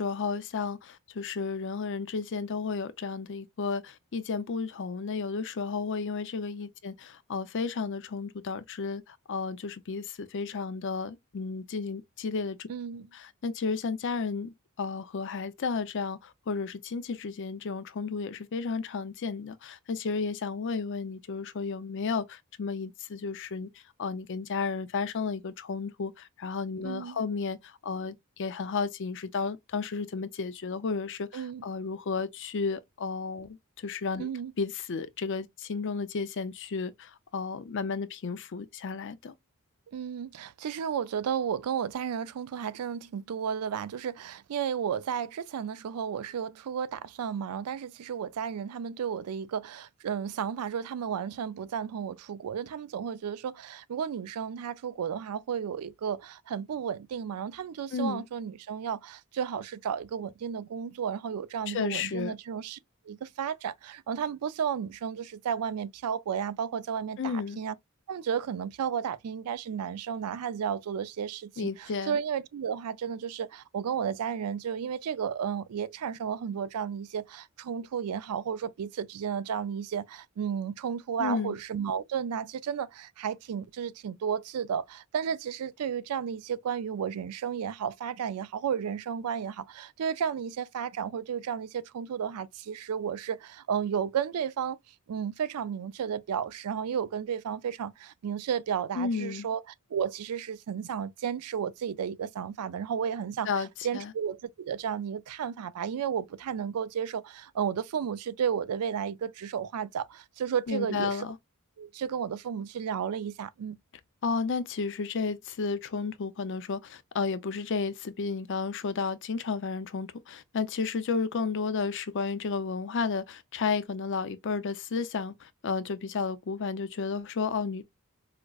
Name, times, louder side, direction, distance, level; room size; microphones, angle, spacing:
voice 1, 0.0-12.7 13.1-23.7 24.0-33.6 33.8-34.3 34.6-39.3 57.9-58.2 61.7-62.3 67.2-67.6 71.6-72.2 81.2-81.5 99.0-99.5 103.5-103.7 103.9-104.1 110.7-111.4 114.2-127.8, left 5 dB, 55° left, 0.5 m, -32 dB
voice 2, 12.7-13.1 26.8-27.2 31.3-31.6 34.2-34.5 39.9-62.8 63.1-67.7 68.1-94.8 95.1-99.6 99.9-111.3 111.8-113.8, right 7 dB, 90° right, 0.4 m, -33 dB
4.8 x 2.1 x 2.3 m
head